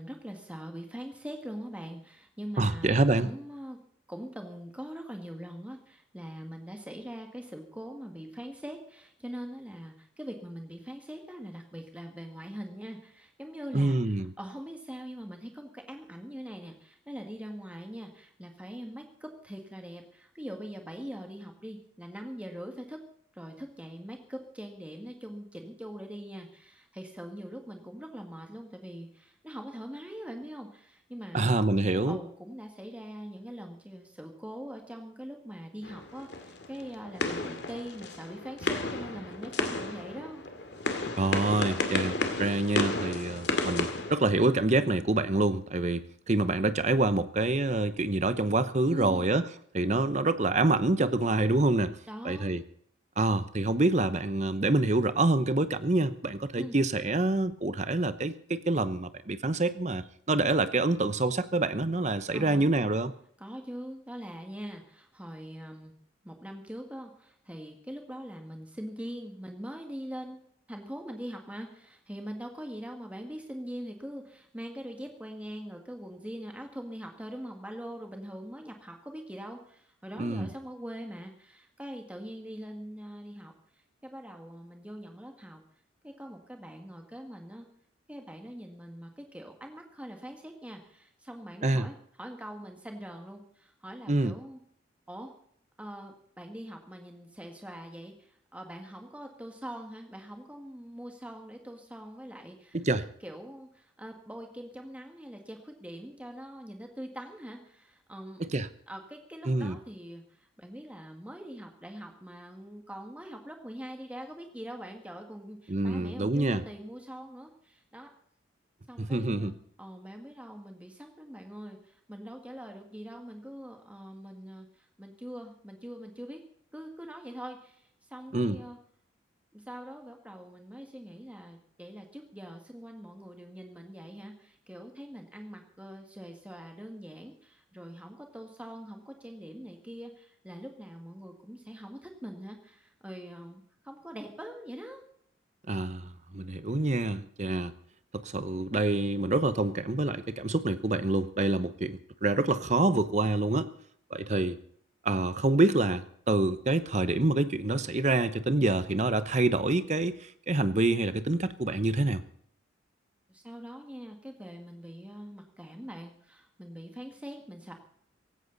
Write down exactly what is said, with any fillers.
rất là sợ bị phán xét luôn á bạn. Nhưng Ồ, mà vậy hả bạn? cũng, ơ, cũng từng có rất là nhiều lần á là mình đã xảy ra cái sự cố mà bị phán xét, cho nên á là cái việc mà mình bị phán xét á là đặc biệt là về ngoại hình nha. Giống như là, Ừm, ờ, hông biết sao nhưng mà mình thấy có một cái ám ảnh như thế này nè, đó là đi ra ngoài á nha, là phải make up thiệt là đẹp. Ví dụ bây giờ bảy giờ đi học đi, là năm giờ rưỡi phải thức, rồi thức dậy make up, trang điểm, nói chung chỉn chu để đi nha. Thiệt sự nhiều lúc mình cũng rất là mệt luôn, tại vì nó hổng có thoải mái á, bạn biết hông? Nhưng mà à, mình hiểu. ừ, cũng đã xảy ra những cái lần ch sự cố ở trong cái lúc mà đi học á, cái, a, là bị tự ti, mình sợ bị phán xét cho nên là mình mới phải như vậy đó. Rồi, chà, thật ra nha thì, ờ, mình rất là hiểu cái cảm giác này của bạn luôn, tại vì khi mà bạn đã trải qua một cái, ơ, chuyện gì đó trong quá khứ rồi Ừm, á, thì nó nó rất là ám ảnh cho tương lai, đúng hông nè? Vậy đó, thì ờ, thì hông biết là bạn, ờ để mình hiểu rõ hơn cái bối cảnh nha, bạn có thể ừm. chia sẻ cụ thể là cái cái cái lần mà bạn bị phán xét mà nó để lại cái ấn tượng sâu sắc với bạn á, nó là xảy ra như thế Ồ, nào được hông? có chứ, đó là nha, hồi, ờm, một năm trước á, thì cái lúc đó là mình sinh viên, mình mới đi lên thành phố mình đi học mà, thì mình đâu có gì đâu mà bạn biết sinh viên thì cứ mang cái đôi dép quai ngang, rồi cái quần jean, rồi áo thun đi học thôi, đúng hông? Ba lô rồi bình thường mới nhập học có biết gì đâu, hồi đó giờ Ừm, sống ở quê mà. Cái tự nhiên đi lên, a, đi học, cái bắt đầu, ờ, mình vô nhận lớp học, cái có một cái bạn ngồi kế mình á, cái bạn đó nhìn mình mà cái kiểu ánh mắt hơi là phán xét nha. Xong bạn đó à, hỏi hỏi một câu mình xanh rờn luôn, hỏi là, ừm, kiểu: "Ủa, ờ, bạn đi học mà nhìn xuề xòa vậy, ờ, bạn hổng có tô son hả? Bạn hổng có mua son để tô son với lại, ấy trời! kiểu, ờ, bôi kem chống nắng hay là che khuyết điểm cho nó nhìn nó tươi tắn hả?" Ừm, Ái chà! ờ, cái cái lúc Ừm, đó thì bạn biết là mới đi học đại học mà còn mới học lớp mười hai đi ra có biết gì đâu bạn, trời ơi, còn ba mẹ ừm, còn đúng chưa có nha. tiền mua son nữa. Đó, xong cái, ơ, ờ, bạn hông biết đâu, mình bị sốc lắm bạn ơi, mình đâu trả lời được gì đâu, mình cứ, ờ, mình, ờ, mình chưa, mình chưa, mình chưa biết, cứ cứ nói vậy thôi. Xong cái, Ừm, ơ, sau đó bắt đầu mình mới suy nghĩ là vậy là trước giờ xung quanh mọi người đều nhìn mình vậy hả? Kiểu, thấy mình ăn mặc, ờ, xuề xòa đơn giản, rồi hổng có tô son, hổng có trang điểm này kia, là lúc nào mọi người cũng sẽ hổng có thích mình hả? Rồi, ờ, không có đẹp á, vậy đó. à, mình hiểu nha. Chà, thật sự đây mình rất là thông cảm với lại cái cảm xúc này của bạn luôn. Đây là một chuyện thực ra rất là khó vượt qua luôn á. Vậy thì, ờ, không biết là từ cái thời điểm mà cái chuyện đó xảy ra cho đến giờ thì nó đã thay đổi cái cái hành vi hay là cái tính cách của bạn như thế nào? Sau đó nha, cái về mình bị, ơ, mặc cảm bạn, mình bị phán xét, mình sợ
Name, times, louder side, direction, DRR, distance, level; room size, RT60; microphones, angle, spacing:
voice 1, 0.0-3.8 4.1-23.0 23.3-31.6 32.0-40.4 48.9-49.3 52.1-52.6 56.6-56.8 62.3-62.7 63.4-65.9 66.2-70.4 70.7-83.5 84.0-85.6 86.0-87.7 88.1-94.6 95.1-95.3 95.8-102.8 103.2-108.4 108.9-118.1 118.9-126.4 126.7-128.8 129.5-145.0 163.3-167.7, equal, 5° right, 3 dB, 1.9 m, -43 dB
voice 2, 2.6-3.3 13.7-14.3 31.3-32.2 41.2-49.5 49.7-52.0 52.2-52.6 53.2-63.1 80.2-80.5 91.6-91.9 94.1-94.3 102.7-103.1 108.4-108.7 109.5-109.8 115.7-116.6 119.0-119.5 128.3-128.6 145.7-147.7 148.1-153.7 154.1-154.6 155.0-162.2, right 2 dB, 35° right, 13 dB, 0.9 m, -27 dB
sound 1, 35.8-44.9, left 2 dB, 60° left, 2.2 m, -33 dB
17.5 x 16.0 x 4.1 m, 0.64 s
head